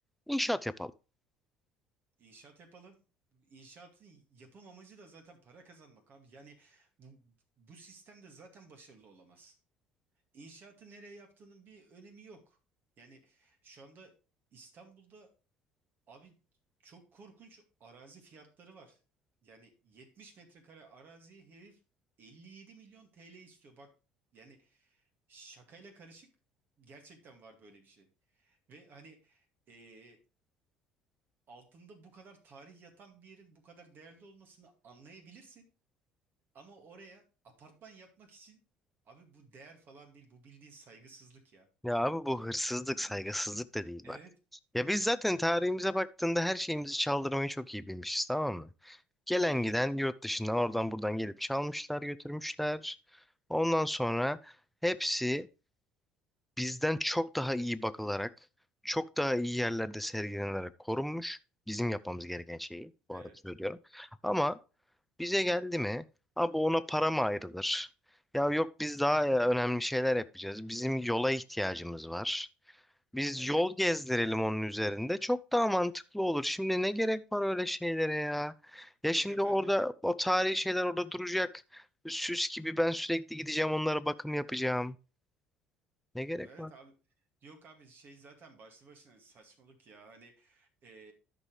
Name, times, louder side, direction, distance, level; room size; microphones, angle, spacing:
voice 1, 0.3-0.9 41.8-44.2 44.7-49.0 49.3-53.0 53.5-54.5 54.8-55.5 56.6-58.3 58.8-61.4 61.7-64.6 65.2-66.0 66.4-67.9 68.3-72.5 73.1-85.0 86.1-86.7, left 1 dB, ahead, 0.6 m, -31 dB
voice 2, 2.2-3.0 3.3-9.5 10.3-12.6 13.0-14.1 14.5-15.3 16.1-16.3 16.8-19.0 19.4-21.8 22.2-23.9 24.3-26.3 26.8-28.1 28.3-30.2 31.5-35.7 36.5-38.6 39.0-41.7 44.0-44.3 49.5-49.9 63.1-63.4 69.1-69.5 73.3-73.6 79.0-79.8 86.4-86.9 87.4-91.1, right 4 dB, 50° right, 2.2 m, -55 dB
13.0 x 5.3 x 3.2 m
hypercardioid pair, 65°, 4 cm